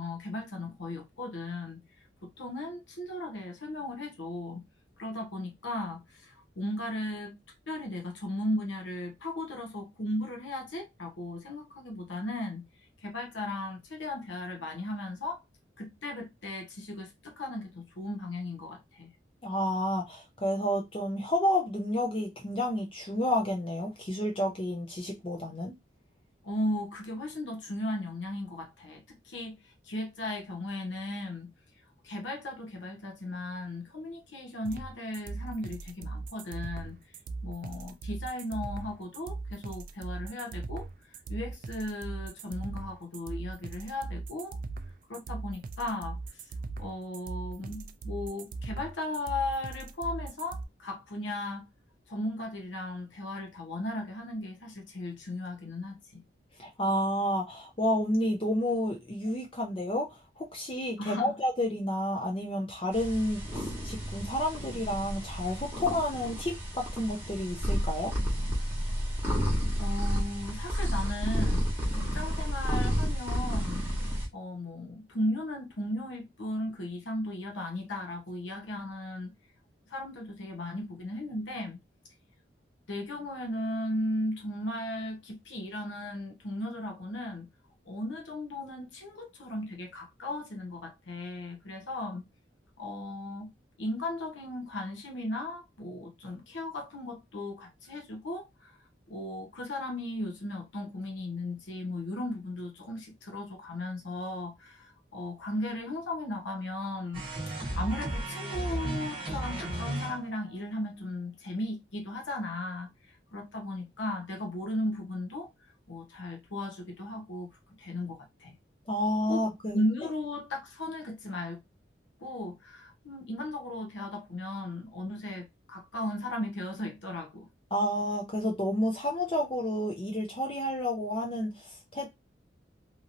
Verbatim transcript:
어 개발자는 거의 없거든. 보통은 친절하게 설명을 해 줘. 그러다 보니까 뭔가를 특별히 '내가 전문 분야를 파고들어서 공부를 해야지.'라고 생각하기보다는 개발자랑 최대한 대화를 많이 하면서 그때그때 지식을 습득하는 게 더 좋은 방향인 것 같아. 아, 그래서 좀 협업 능력이 굉장히 중요하겠네요, 기술적인 지식보다는. 어 그게 훨씬 더 중요한 역량인 것 같아. 특히 기획자의 경우에는 개발자도 개발자지만 커뮤니케이션 해야 될 사람들이 되게 많거든. 뭐 디자이너하고도 계속 대화를 해야 되고 유엑스 전문가하고도 이야기를 해야 되고 그렇다 보니까 어 뭐 개발자를 포함해서 각 분야 전문가들이랑 대화를 다 원활하게 하는 게 사실 제일 중요하기는 하지. 아, 와, 언니 너무 유익한데요? 혹시 개발자들이나 아니면 다른 직군 사람들이랑 잘 소통하는 팁 같은 것들이 있을까요? 어 사실 나는 직장 생활하면 어 뭐 "동료는 동료일 뿐 그 이상도 이하도 아니다."라고 이야기하는 사람들도 되게 많이 보기는 했는데 내 경우에는 정말 깊이 일하는 동료들하고는 어느 정도는 친구처럼 되게 가까워지는 것 같아. 그래서 어 인간적인 관심이나 뭐 좀 케어 같은 것도 같이 해 주고 뭐 그 사람이 요즘에 어떤 고민이 있는지 뭐 요런 부분도 쪼금씩 들어줘 가면서 어 관계를 형성해 나가면 아무래도 친구처럼 가까운 사람이랑 일을 하면 좀 재미있기도 하잖아. 그렇다 보니까 내가 모르는 부분도 뭐 잘 도와주기도 하고 그렇게 되는 것 같아. 아, 꼭 그, 네? 동료로 딱 선을 긋지 말고 음 인간적으로 대하다 보면 어느새 가까운 사람이 되어서 있더라고. 아, 그래서 너무 사무적으로 일을 처리하려고 하는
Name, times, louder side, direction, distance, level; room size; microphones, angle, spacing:
voice 1, 0.0-1.8 2.2-4.6 5.0-7.4 7.7-12.7 13.0-15.4 15.8-19.1 26.4-31.5 32.0-36.9 37.4-44.6 45.1-46.5 46.8-51.6 52.1-56.2 61.0-61.3 69.8-73.9 74.3-79.3 79.9-81.8 82.9-87.5 87.9-92.2 92.8-93.5 93.8-98.8 99.1-115.5 115.9-117.5 117.8-118.5 119.3-119.5 119.7-121.6 122.2-127.5, left 1 dB, 75° left, 0.8 m, -36 dB
voice 2, 19.4-25.7 56.6-60.1 60.4-68.1 118.9-119.8 127.7-132.1, left 1 dB, 30° left, 0.5 m, -30 dB
sound 1, 34.6-50.6, right 3 dB, 45° right, 0.3 m, -39 dB
sound 2, 62.9-74.3, equal, 10° right, 1.1 m, -31 dB
sound 3, 107.1-110.5, right 1 dB, 30° right, 0.9 m, -34 dB
2.9 x 2.7 x 2.6 m
head